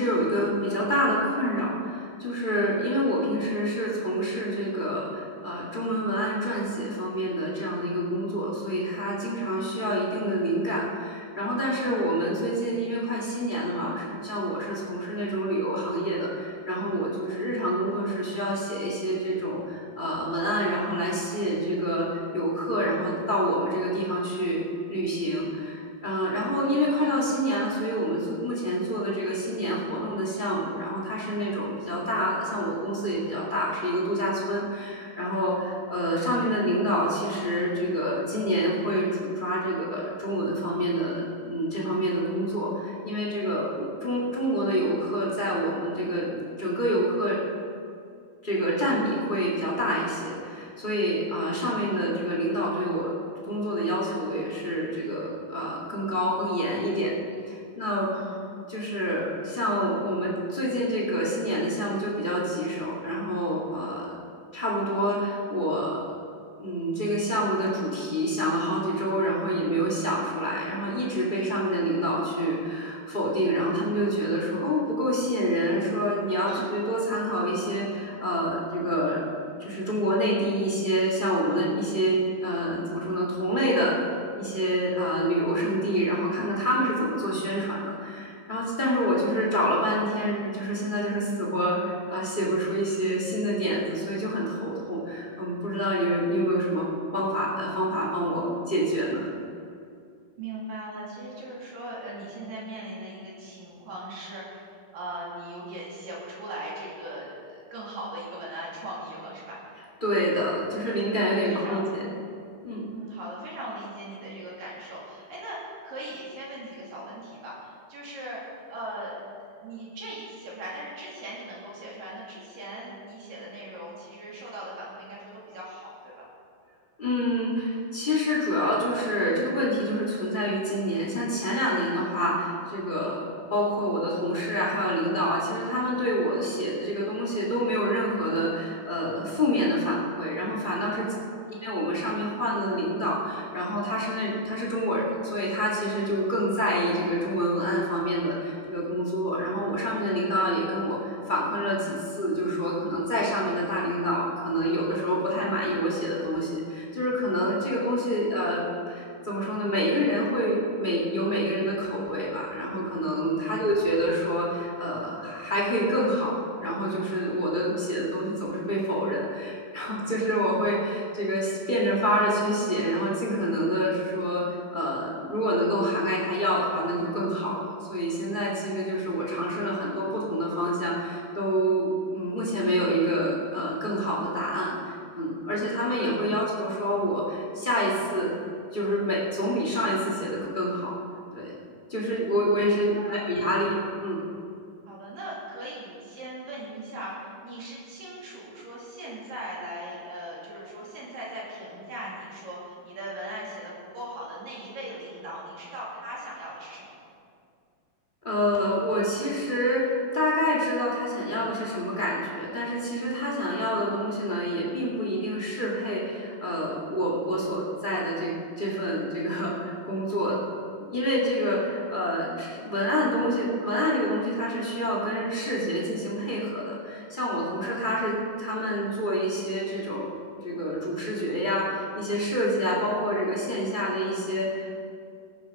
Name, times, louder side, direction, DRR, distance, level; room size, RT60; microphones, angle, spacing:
voice 1, 0.0-24.6 24.9-47.4 48.4-53.1 53.4-57.1 57.5-58.3 58.7-64.1 64.5-66.0 66.6-79.3 79.6-83.9 84.4-96.9 97.1-99.3 109.7-112.1 112.6-112.8 127.0-133.2 133.5-141.1 141.6-174.5 174.7-188.3 188.7-190.9 191.3-191.5 191.9-194.2 208.2-220.4 220.9-230.1 230.4-234.7, equal, 25° left, -5 dB, 1.0 m, -27 dB
voice 2, 58.1-58.4 76.5-76.7 100.4-109.6 110.8-111.0 111.3-112.2 112.9-118.4 118.7-119.1 119.6-126.3 135.5-135.7 140.9-141.5 163.4-163.9 186.2-186.4 192.7-193.6 194.9-207.1, right 1 dB, 65° right, -5 dB, 4.2 m, -39 dB
18.5 x 7.1 x 5.3 m, 2.3 s
omnidirectional pair, 4.4 m